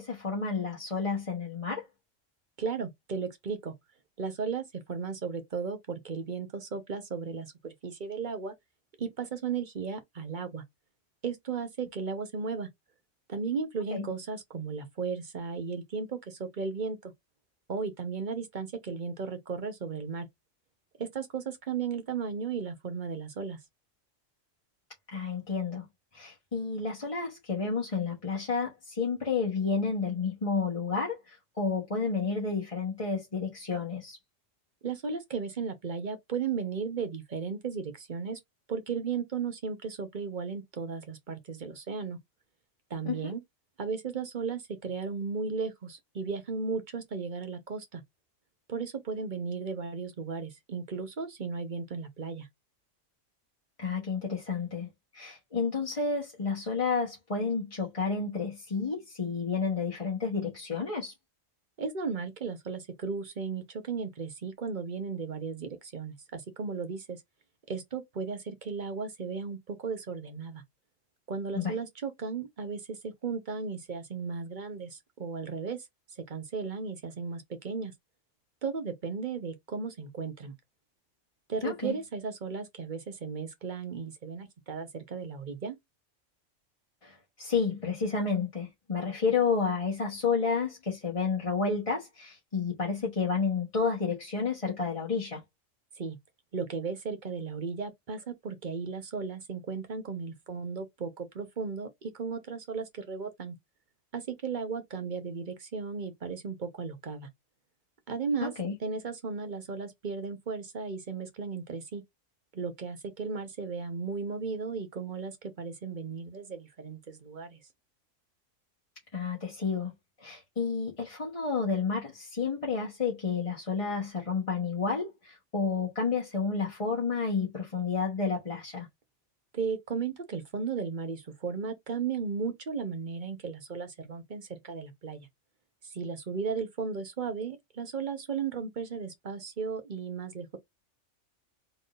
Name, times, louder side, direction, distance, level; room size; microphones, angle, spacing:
voice 1, 0.0-1.8 13.9-14.1 25.1-25.9 26.1-34.2 43.0-43.3 53.8-61.1 71.5-71.7 81.6-82.0 87.0-95.4 108.4-108.7 119.1-119.9 120.2-128.9, left 5 dB, 30° left, 1.2 m, -31 dB
voice 2, 2.6-3.7 4.2-8.5 9.0-10.6 11.2-12.7 13.3-17.1 17.7-20.3 21.0-23.6 34.8-38.4 38.7-42.2 42.9-43.4 43.8-48.0 48.7-52.5 61.8-67.2 67.7-70.6 71.3-75.8 76.3-77.9 78.6-80.5 81.5-85.8 96.0-96.2 96.5-103.6 104.1-107.3 108.1-108.5 108.8-112.0 112.5-117.6 129.5-135.3 135.8-140.6, right 5 dB, 40° right, 1.0 m, -35 dB
4.0 x 3.6 x 2.4 m
omnidirectional pair, 1.3 m